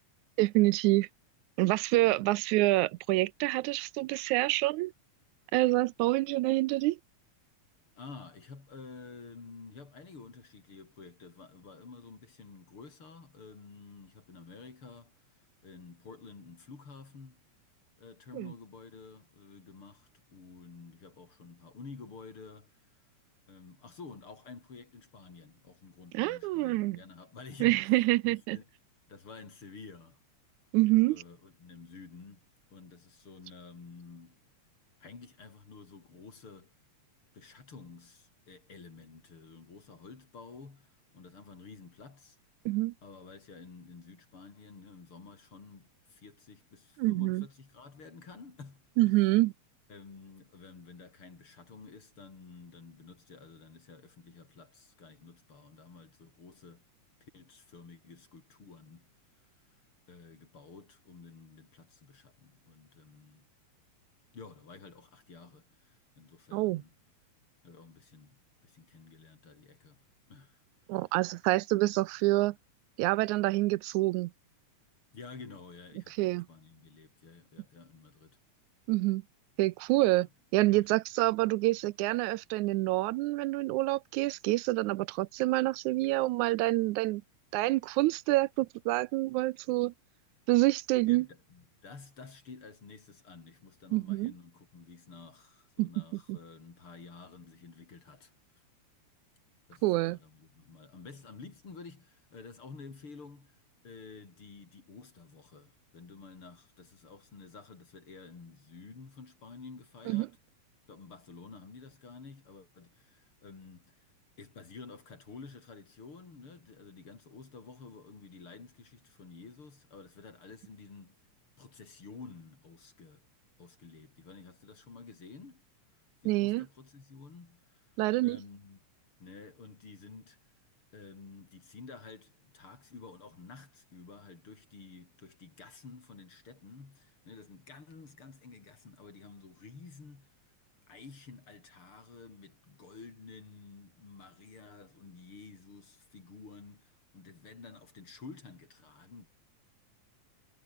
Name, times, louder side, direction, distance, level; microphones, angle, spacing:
voice 1, 0.4-1.1 1.6-4.9 5.5-7.0 18.3-18.5 26.1-27.0 27.6-28.6 30.7-31.2 42.7-42.9 47.0-47.4 49.0-49.5 66.5-66.8 70.9-72.6 73.0-74.3 76.2-76.4 78.9-79.2 79.6-80.3 80.5-87.2 87.5-89.9 90.5-91.3 93.9-94.3 95.8-96.0 96.3-96.4 99.8-100.2 110.1-110.3 126.3-126.7 128.0-128.4, right 19 dB, 85° right, 2.0 m, -27 dB
voice 2, 2.0-2.3 8.0-15.1 15.6-17.4 18.0-22.7 23.5-28.7 29.1-30.2 31.1-32.4 32.7-34.4 35.0-36.7 37.3-42.4 43.0-49.2 49.9-56.9 57.2-59.1 59.7-59.8 60.1-63.4 64.3-66.9 67.6-70.6 70.9-71.1 75.1-78.4 80.1-80.3 80.7-80.8 91.1-98.3 99.7-103.6 103.8-110.4 110.9-114.0 114.4-121.1 121.6-123.2 123.6-125.6 126.2-127.8 128.2-128.8 129.2-130.4 130.9-140.3 140.9-149.3, left 4 dB, 45° left, 4.7 m, -51 dB
omnidirectional pair, 3.4 m